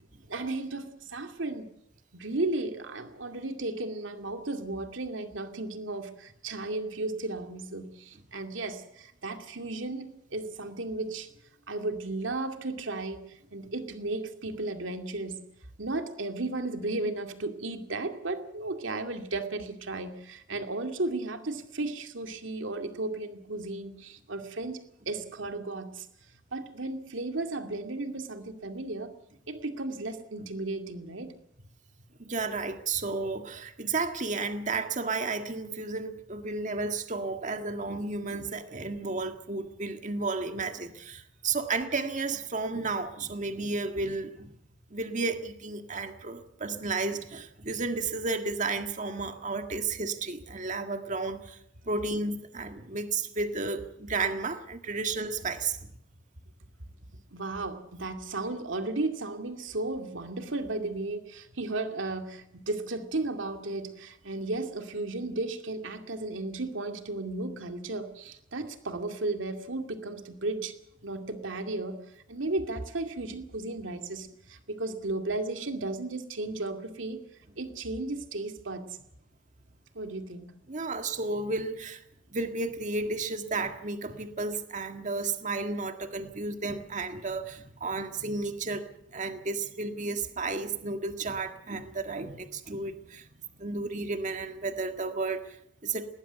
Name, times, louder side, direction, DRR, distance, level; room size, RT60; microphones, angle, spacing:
voice 1, 0.3-1.7 2.1-11.3 11.7-15.5 15.8-24.8 25.1-26.1 26.5-29.1 29.5-31.3 57.3-70.7 71.0-77.2 77.6-79.0 79.9-80.5, right 2 dB, 80° right, 6 dB, 2.3 m, -34 dB
voice 2, 32.2-44.6 44.9-55.9 80.7-82.0 82.3-93.3 93.6-96.1, right 3 dB, 40° right, 7 dB, 1.8 m, -33 dB
20.0 x 19.0 x 8.0 m, 0.75 s
head